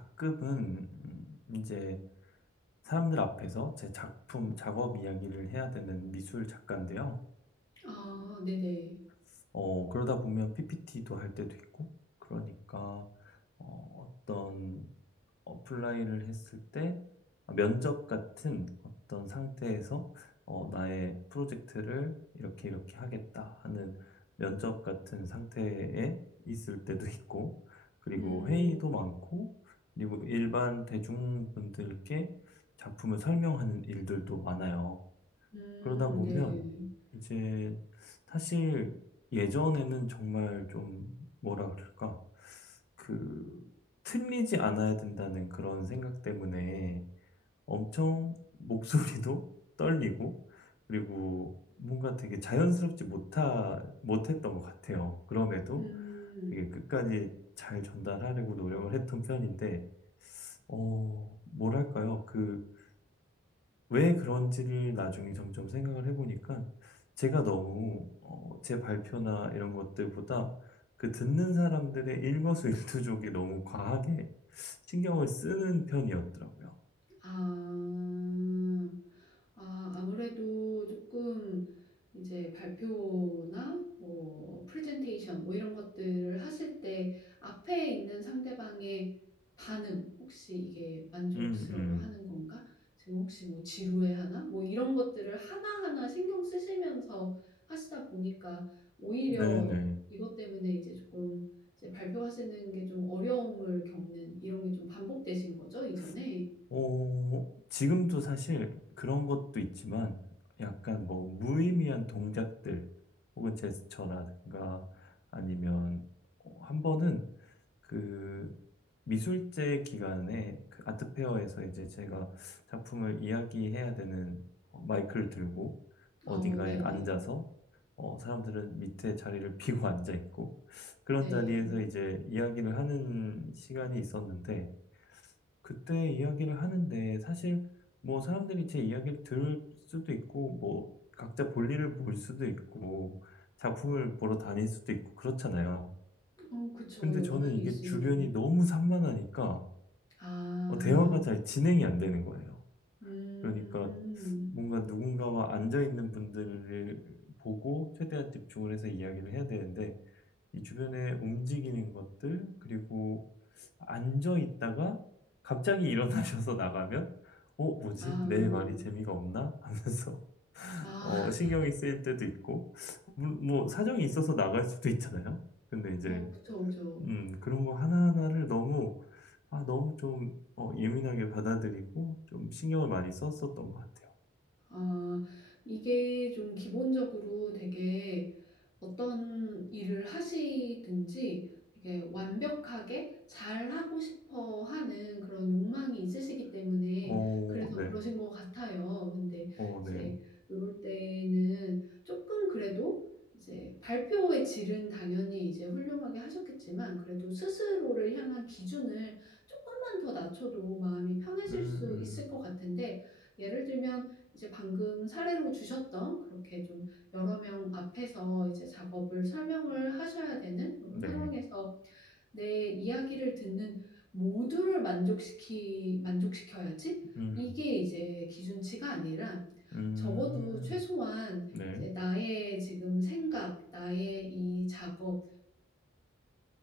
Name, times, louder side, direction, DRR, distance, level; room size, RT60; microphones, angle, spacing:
voice 1, 0.0-2.0 2.8-7.2 9.5-11.5 11.8-11.9 12.3-14.8 15.5-17.0 17.5-18.7 19.1-23.9 24.4-26.2 26.4-29.5 30.0-32.3 32.8-35.0 35.8-36.6 37.3-38.9 39.3-43.6 44.0-47.0 47.7-48.3 48.6-49.4 49.8-51.5 51.8-55.8 56.1-56.2 56.5-57.3 57.6-59.8 60.2-62.6 63.9-70.5 71.0-74.3 74.5-76.7 91.3-92.1 99.3-100.0 106.7-107.5 107.7-108.7 109.0-110.2 110.6-112.8 113.4-116.0 116.4-117.2 117.9-118.5 119.1-124.4 124.7-125.7 126.3-127.4 128.0-134.7 135.1-135.2 135.6-137.6 138.0-139.6 139.9-140.9 141.2-145.9 147.0-149.7 150.7-152.6 153.4-153.9 154.2-154.3 154.5-158.3 158.6-159.9 160.5-163.2 163.9-165.0 165.4-170.2 170.5-175.4 175.7-176.3 177.0-180.3 180.6-183.8 197.0-197.9 199.6-200.1 211.5-212.3 220.9-221.3 227.2-227.5 229.7-230.7 231.5-231.9, left 2 dB, 50° left, 8 dB, 0.3 m, -34 dB
voice 2, 7.8-9.0 28.2-28.8 35.5-36.9 55.7-56.6 77.2-79.3 79.6-81.7 82.1-89.1 89.6-92.6 93.1-97.4 97.7-98.7 99.0-99.7 100.1-101.4 101.8-106.5 126.2-127.2 131.2-131.7 146.4-148.2 150.2-151.3 153.0-154.6 168.0-168.8 170.8-171.5 176.1-177.1 184.7-188.3 188.8-191.5 191.8-197.2 197.5-200.2 200.5-203.0 203.3-214.0 214.3-216.9 217.1-223.8 224.1-227.0 227.3-229.4 229.7-231.5 231.8-235.2, equal, 20° left, -4 dB, 1.0 m, -37 dB
4.1 x 2.4 x 2.2 m, 0.71 s
head